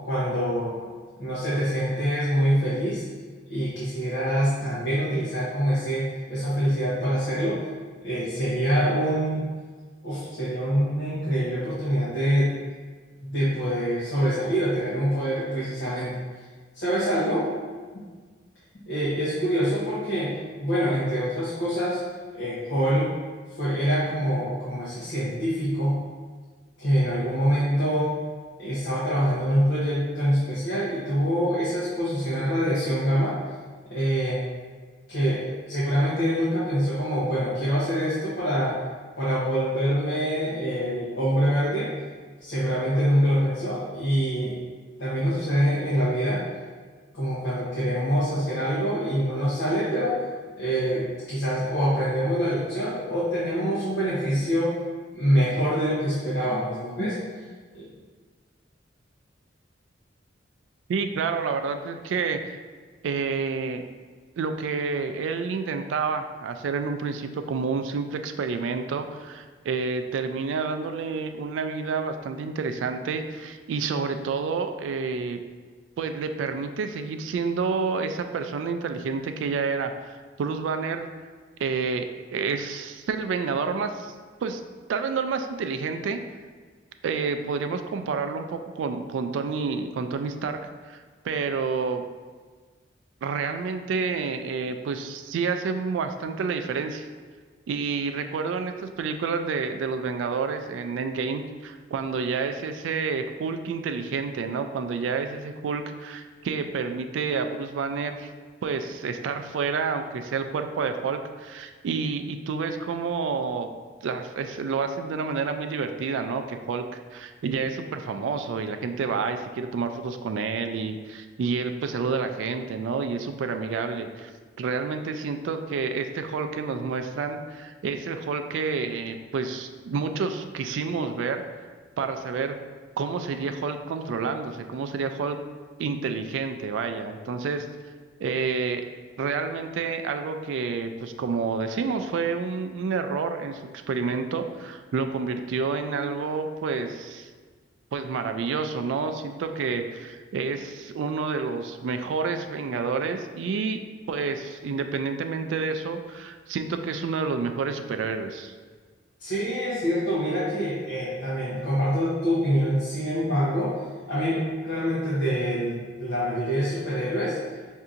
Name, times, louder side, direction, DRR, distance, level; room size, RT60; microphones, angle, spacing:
voice 1, 0.0-0.8 1.2-3.0 3.5-7.6 8.0-9.5 10.0-12.6 13.2-16.1 16.7-17.5 18.9-20.3 20.6-22.0 22.3-23.1 23.6-26.0 26.8-28.1 28.6-33.4 33.9-34.4 35.1-38.8 39.2-41.9 42.4-44.6 45.0-46.4 47.1-50.2 50.6-54.8 55.1-57.2 57.7-57.9 159.2-163.7 164.1-167.4, equal, 70° left, -9 dB, 0.9 m, -25 dB
voice 2, 60.9-62.6 63.0-63.8 64.4-75.4 76.0-81.1 81.6-84.1 84.4-84.6 84.9-86.2 87.0-92.0 93.2-97.1 97.7-108.3 108.6-113.7 114.0-124.3 124.6-131.4 132.0-132.6 133.0-135.4 135.8-137.7 138.2-138.8 139.2-147.3 147.9-153.8 154.1-158.5, right 5 dB, 80° right, 7 dB, 0.3 m, -29 dB
5.6 x 2.7 x 2.5 m, 1.5 s
head